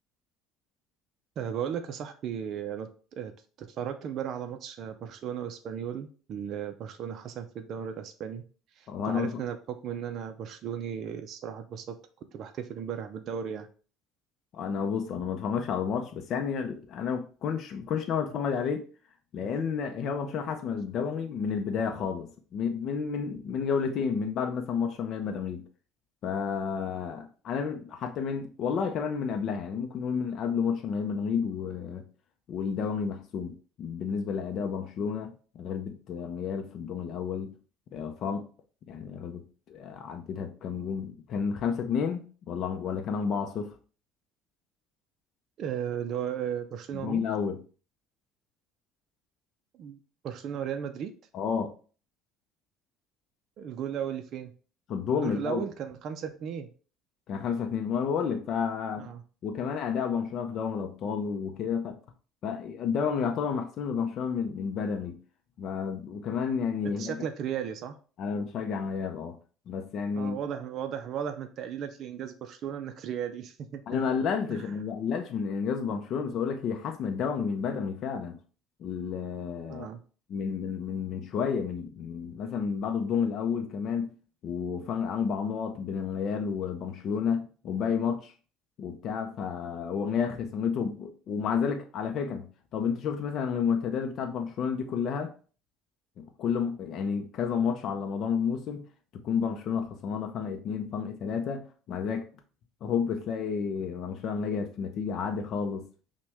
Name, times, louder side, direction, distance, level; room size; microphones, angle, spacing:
voice 1, 1.4-3.3 3.6-8.4 8.7-12.0 12.3-13.7 45.6-47.3 49.7-51.1 53.6-54.5 55.1-56.7 59.0-59.2 66.8-68.0 70.1-74.0 74.5-74.7 79.7-80.0, right 8 dB, 50° right, 0.4 m, -35 dB
voice 2, 8.9-9.4 14.5-18.9 19.3-25.6 26.2-32.0 32.5-37.5 37.9-38.5 38.9-43.7 46.9-47.6 51.3-51.7 54.9-55.7 57.3-59.1 59.4-62.0 62.4-65.2 65.6-67.2 68.2-69.4 69.7-70.4 73.9-78.4 78.8-79.9 80.3-84.1 84.4-88.3 88.8-95.3 96.2-98.9 99.1-102.3 102.8-105.9, left 6 dB, 50° left, 0.5 m, -31 dB
5.9 x 2.2 x 3.4 m
cardioid pair, 120°, 0 cm